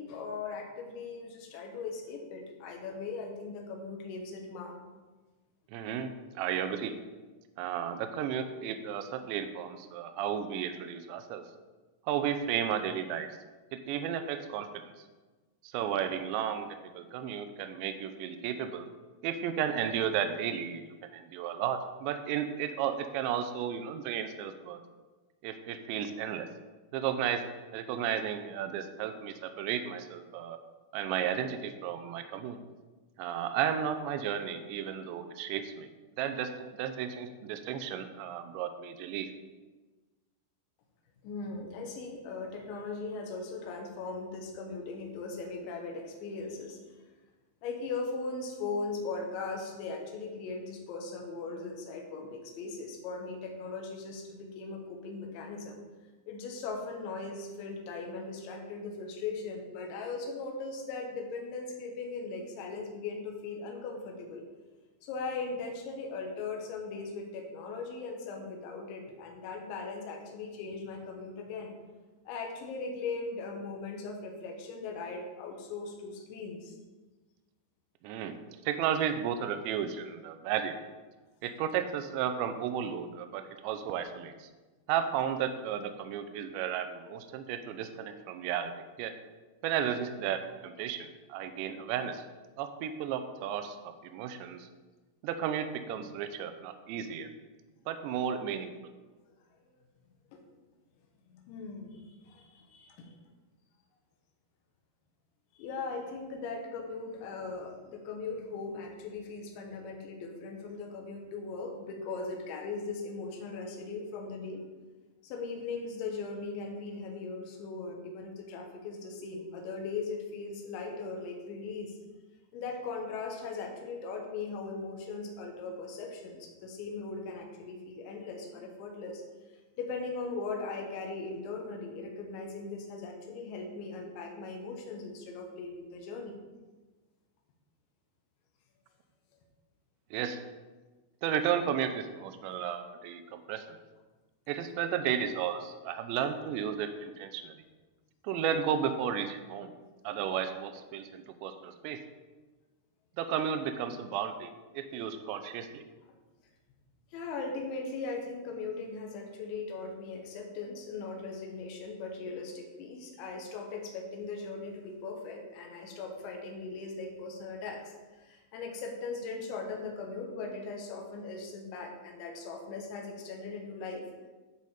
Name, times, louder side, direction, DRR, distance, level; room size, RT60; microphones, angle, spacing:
voice 1, 0.0-4.8 41.2-46.8 47.6-55.8 56.3-64.4 65.0-71.8 72.3-76.8 100.3-100.4 101.3-103.2 105.6-114.6 115.2-122.0 122.5-129.2 129.8-136.4 157.1-174.0, left 4 dB, 75° left, 1 dB, 3.3 m, -39 dB
voice 2, 5.7-6.9 7.6-11.4 12.1-13.3 13.7-14.7 15.6-16.7 17.0-18.9 19.2-24.8 25.4-26.5 26.9-27.4 27.7-30.6 30.9-32.6 33.2-35.9 36.2-39.3 78.0-78.3 78.7-80.8 81.4-84.5 84.9-88.7 89.0-89.1 89.6-92.3 92.6-94.7 95.2-97.3 97.9-98.7 140.1-140.4 141.2-143.8 144.5-147.6 148.2-149.7 150.0-152.0 153.2-155.8, right 9 dB, 85° right, 8 dB, 2.7 m, -33 dB
10.5 x 4.9 x 4.3 m, 1.2 s
omnidirectional pair, 5.5 m